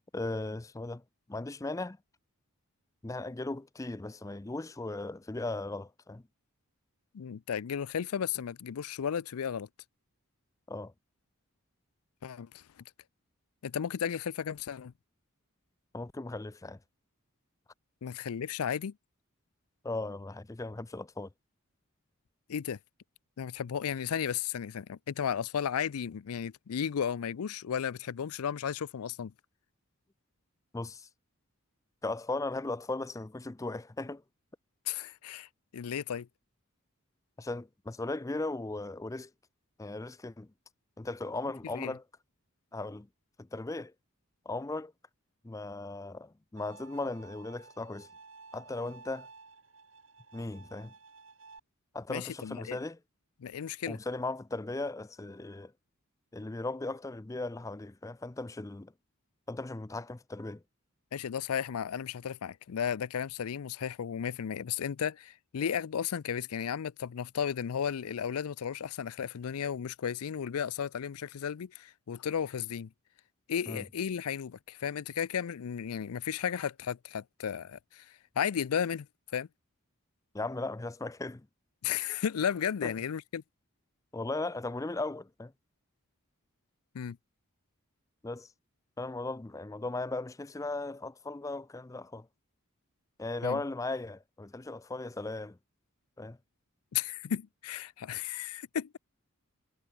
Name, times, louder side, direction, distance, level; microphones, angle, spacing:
voice 1, 0.1-1.0 1.3-2.0 3.0-6.2 10.7-10.9 15.9-16.8 19.8-21.3 30.7-31.1 32.0-34.2 37.4-39.3 39.8-40.5 41.0-42.0 42.7-43.1 43.4-43.9 44.5-44.9 45.4-48.1 48.5-49.3 50.3-50.9 51.9-53.0 53.9-55.7 56.3-58.9 59.5-60.6 73.7-73.9 80.3-81.5 82.8-82.9 84.1-85.5 88.2-88.5 89.0-92.3 93.2-95.6 96.2-96.4, left 2 dB, 15° left, 0.4 m, -37 dB
voice 2, 7.1-9.7 12.2-12.6 13.6-14.9 18.0-18.9 22.5-22.8 23.4-29.3 34.9-35.5 35.7-36.3 41.7-42.0 52.1-52.8 53.4-54.0 61.1-72.9 73.5-78.1 78.4-79.1 79.3-79.5 81.8-83.4 86.9-87.2 93.4-93.6 96.9-99.0, left 8 dB, 90° left, 0.4 m, -34 dB
Bowed string instrument, 46.6-51.6, right 4 dB, 60° right, 5.5 m, -53 dB
head